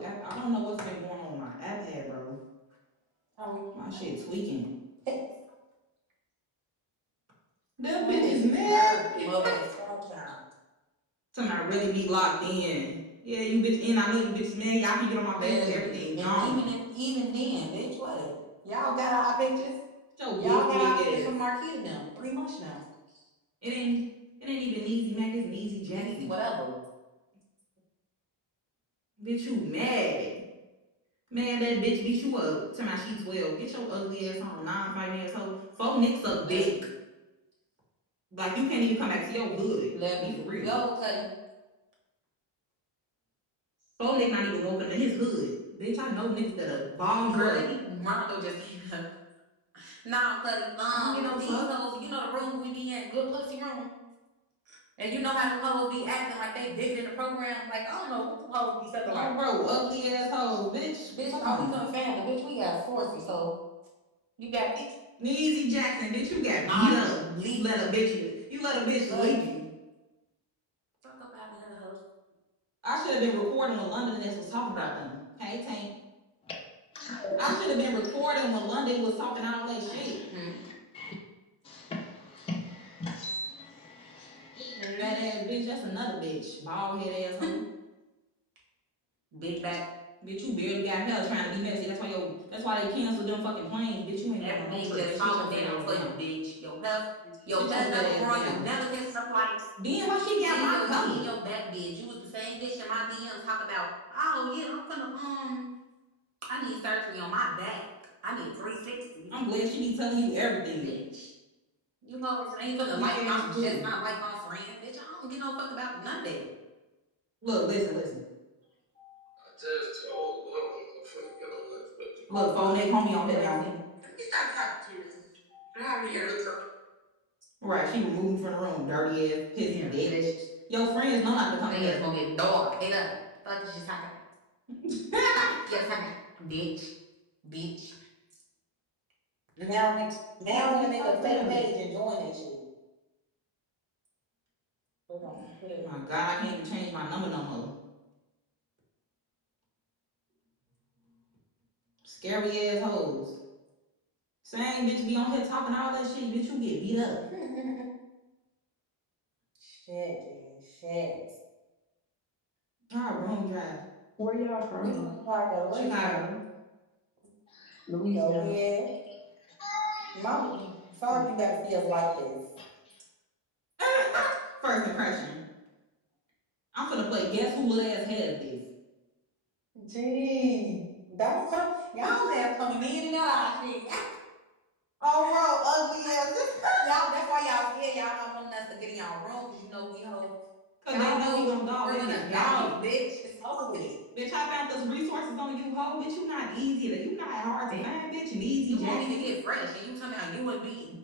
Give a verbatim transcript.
I don't know what's been going on with my iPad, bro. Oh, my shit tweaking. That bitch is mad. Somebody really be locked in. Yeah, you bitch in. I know you bitch mad. Y'all can get on my bed and everything. And even, even then, bitch, what? Y'all got our pictures? So y'all got our pictures from Marquita now. Pretty much now. It ain't, it ain't even easy, Mac. It's an easy Jackie. Whatever. Bitch, you mad. Man, that bitch beat you up. Tell my she twelve. Get your ugly ass on. Non-fighting asshole. Four nicks up dick. Like, you can't even come back to your hood. Let me for real. Go, cut. Four niggas not even woken to his hood. Bitch, I know niggas that are bomb girl. Marco just came up. Nah, but um, you know, these hoes, you know the room we be in, good pussy room. And you know how the hoes be acting like they bigger in the program. Like, I don't know what the hoes be something like. Bro, ugly ass hoes, bitch. Bitch, I'm becoming family. Bitch, we got forty, so you got it. Neezy Jackson, bitch, you got beat up. You let a bitch, you let a bitch leave you. Fuck up out of the hoes. I should have been recording when London was talking about them. Hey, Tank. I should have been recording when London was talking all that shit. Mm-hmm. That ass bitch, that's another bitch. Bald head asshole. Big back. Bitch, you barely got hell trying to be messy. That's why yo, that's why they canceled them fucking planes. Bitch, you ain't never made just calm down for you, bitch. Your health, your health never wrong. You never kissed the flights. Then why she got my color? You your back bitch. You was the same bitch in my D Ms talk about, oh yeah, I'm gonna um I need surgery on my back. I need three sixty. I'm glad she be telling you everything, bitch. You know, ain't gonna like my just not like my friend, bitch. I don't give no fuck about none of that. Look, listen, listen. I just told Lil before you get on that. Look, phone that homie on that now. Stop talking to me. I have here to talk. Right, she removed from the room, dirty ass, pissing bitch. Your friends know not to come in here. It's gonna get dark. Hey, up. Fuck is she talking? Yes, honey. Bitch. Bitch. Now, now we make a fake page and join that shit. Hold on. Oh my God, I can't even change my number no more. Scary ass hoes. Same bitch be on here talking all that shit, bitch, you get beat up. Shit, shit. All right, wrong drive. Where y'all from? Chicago. Chicago. Louisiana. Yeah. Mom, sorry you gotta see us like this. First impression. I'm gonna play Guess Who Little Ass Head This. Gee. Don't come. Y'all have coming in and out. Oh, bro, ugly ass. Y'all, that's why y'all scared. Y'all don't want us to get in y'all room because you know we hoes. Cause y'all know we gonna dog. We're gonna dog, bitch. It's over with it. Bitch, I found those resources on you, hoe. Bitch, you not easy. You not hard to find, bitch. And easy. You won't even get fresh. And you talking about you would be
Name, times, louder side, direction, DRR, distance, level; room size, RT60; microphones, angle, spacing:
voice 1, 0.0-2.4 3.7-4.7 7.8-9.6 11.3-13.0 13.2-16.7 20.2-21.3 23.6-24.0 24.4-26.3 29.2-30.3 31.3-35.5 35.8-36.7 38.3-39.9 40.2-40.7 44.0-45.5 45.8-47.6 50.9-51.7 59.1-61.8 65.2-67.2 67.5-69.6 72.8-75.9 77.4-80.2 85.0-87.6 90.2-96.1 97.7-98.6 99.8-101.3 109.3-111.0 112.9-113.9 117.4-118.2 119.0-119.2 119.6-123.7 124.0-125.2 125.5-126.6 127.6-130.3 130.7-132.0 134.8-135.5 140.5-141.6 145.4-147.7 152.0-153.3 154.4-157.2 162.9-163.8 165.9-166.4 173.8-174.4 174.6-175.4 176.7-178.6 182.0-182.1 185.0-186.9 190.8-192.7 194.2-199.2, equal, 30° right, -5 dB, 1.3 m, -30 dB
voice 2, 3.9-4.3 5.1-5.3 8.0-10.4 15.3-18.3 18.6-19.7 20.4-22.8 25.9-26.8 36.4-36.8 39.9-41.3 47.2-49.0 49.7-53.9 54.7-59.3 61.1-63.5 64.4-64.8 66.6-67.6 69.0-69.6 71.0-72.0 74.7-74.9 79.9-80.0 80.3-80.6 84.8-85.1 87.4-87.5 89.3-89.8 94.4-99.5 100.4-105.7 106.4-107.8 108.2-109.4 110.8-111.3 112.0-116.4 123.3-123.8 129.6-130.3 131.7-133.1 133.4-134.1 135.4-136.1 136.4-136.9 137.4-137.9 139.6-140.1 140.4-142.6 145.1-145.9 152.8-153.0 157.3-157.9 159.6-161.2 164.8-166.2 168.1-168.9 170.1-170.7 171.0-172.4 175.0-175.1 179.7-184.2 185.2-185.3 186.0-186.1 186.8-190.3 190.9-191.5 191.8-193.9 197.7-197.9 198.7-200.9, right 1 dB, 80° right, -3 dB, 1.3 m, -32 dB
voice 3, 76.9-77.6 77.9-78.2 79.8-81.2 81.6-84.9 164.2-165.2 167.5-168.6 169.6-170.3 170.9-171.3 172.6-173.0, left 1 dB, 10° left, -2 dB, 0.5 m, -36 dB
4.3 x 2.0 x 3.1 m, 1.0 s
cardioid pair, 115°, 48 cm